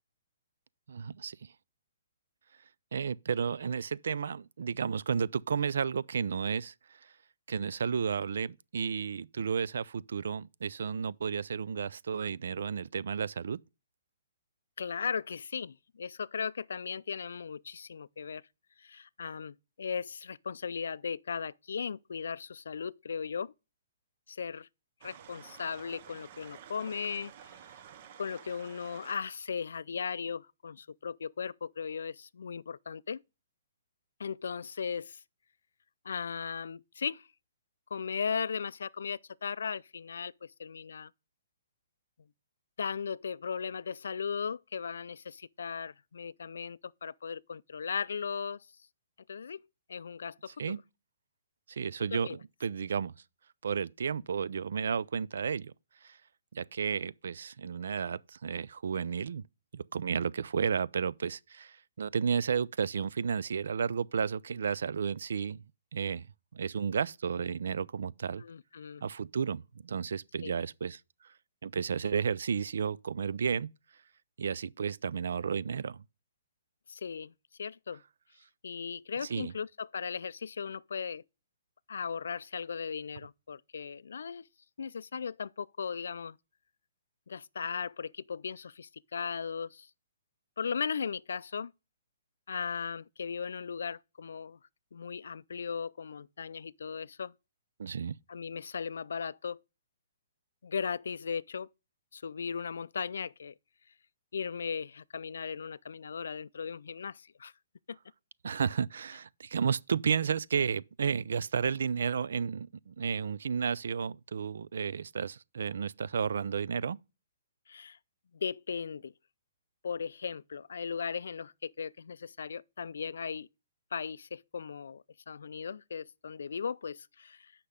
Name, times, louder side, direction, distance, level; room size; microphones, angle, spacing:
voice 1, 0.9-1.5 2.9-6.7 7.5-13.6 50.6-50.8 51.7-53.1 53.6-55.7 56.0-56.2 56.5-59.4 59.7-65.6 65.9-66.3 66.5-68.4 69.0-71.0 71.6-73.7 74.4-76.0 79.2-79.5 97.8-98.2 108.4-117.0, right 6 dB, 70° right, 0.4 m, -32 dB
voice 2, 14.8-18.4 18.8-23.5 24.3-24.7 25.0-27.3 28.2-33.2 34.2-35.2 36.0-37.3 37.9-41.1 42.8-48.6 49.3-49.6 49.9-50.5 52.1-52.4 68.4-69.0 70.4-70.5 76.9-77.3 77.6-78.0 78.6-81.2 81.9-84.4 84.8-86.4 87.3-89.9 90.6-91.7 92.5-94.6 94.9-97.3 98.3-99.6 100.6-101.7 102.1-103.5 104.3-107.5 107.9-108.0 117.7-118.0 118.3-119.1 119.8-123.5 123.9-127.5, left 6 dB, 80° left, 0.3 m, -37 dB
Sonidos de la Naturaleza, 25.0-29.3, right 8 dB, 35° right, 0.7 m, -52 dB
8.3 x 5.8 x 5.1 m
hypercardioid pair, 170°, 0 cm